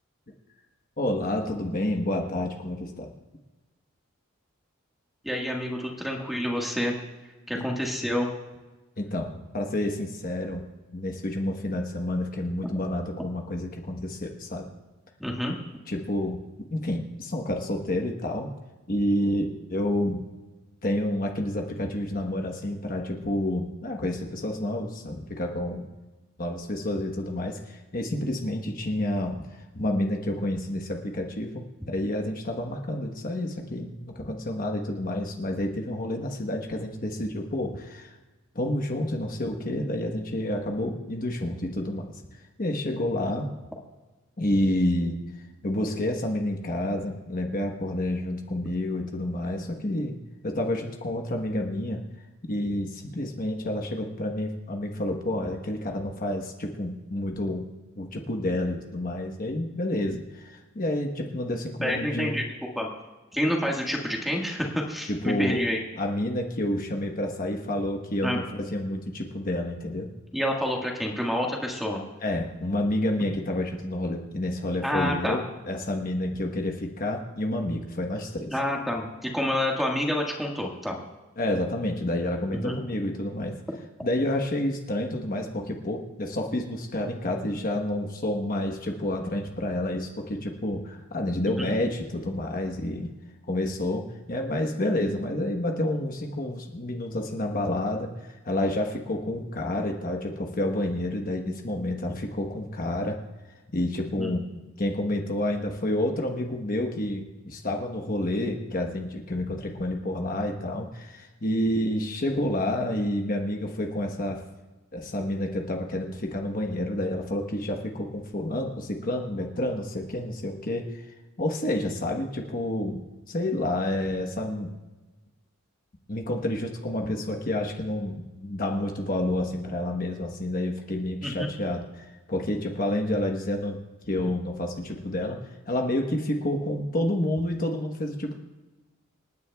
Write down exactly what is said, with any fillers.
Olá, tudo bem? Boa tarde, como é que está? E aí, amigo, tudo tranquilo? Você? O que aconteceu? Então, para ser sincero, nesse último final de semana eu fiquei muito bolado com uma coisa que aconteceu, sabe? Uhum. Tipo, enfim, sou um cara solteiro e tal, e eu tenho aqueles aplicativos de namoro assim para, tipo, ah, conhecer pessoas novas, sabe? Ficar com novas pessoas e tudo mais. E aí simplesmente tinha uma mina que eu conheci nesse aplicativo, aí a gente tava marcando de sair, isso aqui, nunca aconteceu nada e tudo mais, mas aí teve um rolê na cidade que a gente decidiu, pô, vamos junto e não sei o quê, daí a gente acabou indo junto e tudo mais. E aí chegou lá, e eu busquei essa menina em casa, levei a cordeira junto comigo e tudo mais. Só que eu estava junto com outra amiga minha e simplesmente ela chegou para mim, a amiga falou: pô, aquele cara não faz, tipo, muito o tipo dela e tudo mais. E aí, beleza. E aí, tipo, não deu cinco Peraí, não minutos, entendi, não. desculpa. Quem não faz o tipo de quem? Me perdi Tipo, aí. a mina que eu chamei para sair falou que eu não Ah, fazia muito o tipo dela, entendeu? e ela falou pra quem? Pra uma outra pessoa. É, uma amiga minha que tava junto no rolê. E nesse rolê foi Ah, tá. eu, essa mina que eu queria ficar e uma amiga. Foi nós três. Ah, tá. E como ela é tua amiga, ela te contou, tá. É, exatamente. Daí ela comentou Uhum. comigo e tudo mais. Daí eu achei estranho e tudo mais, porque, pô, eu só fiz buscar ela em casa e já não sou mais, tipo, atraente pra ela. Isso porque, tipo, a gente deu Uhum. match e tudo mais e conversou. E é, mas beleza. Mas aí bateu uns cinco minutos assim na balada. Ela já ficou com o cara e tal. Tipo, eu fui ao banheiro e daí nesse momento ela ficou com o cara. E, tipo, Uhum. quem comentou ainda foi outro amigo meu que estava no rolê, que a gente, que eu me encontrei com ele por lá e tal. E chegou lá e minha amiga foi com essa essa mina que eu tava querendo ficar no banheiro, daí ela falou que já ficou com fulano, com ciclano, Beltrano, não sei o que, não sei o que. Ou seja, sabe, tipo, sei lá, é, essa me encontrei justo com uma pessoa que acho que não dá muito valor assim para ela mesma, assim, daí eu fiquei meio que Uhum. chateado. Porque, tipo, além de ela dizendo que eu não faço o tipo dela, ela meio que ficou com todo mundo e todo mundo fez o tipo.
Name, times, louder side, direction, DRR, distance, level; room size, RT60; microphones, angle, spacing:
voice 1, 1.0-3.1 7.5-7.7 9.0-14.7 15.9-16.4 16.7-18.5 18.9-20.2 20.8-25.9 26.4-38.2 38.5-42.2 42.6-43.5 44.4-52.0 52.4-57.7 58.0-62.4 65.1-65.6 66.0-70.1 72.2-78.5 81.4-83.6 84.0-93.1 93.5-103.2 103.7-104.5 104.8-114.4 114.9-124.7 126.1-133.8 134.1-138.4, left 1 dB, 40° left, 2 dB, 1.1 m, -29 dB
voice 2, 5.2-7.0 7.5-8.3 15.2-15.5 61.8-62.4 62.8-62.9 63.3-65.8 68.2-68.4 70.3-72.0 74.8-75.4 78.5-80.9 82.5-82.8 91.6-91.7 104.2-104.3 131.2-131.5, left 1 dB, ahead, -1 dB, 1.6 m, -28 dB
27.5 x 9.7 x 2.3 m, 1.1 s
head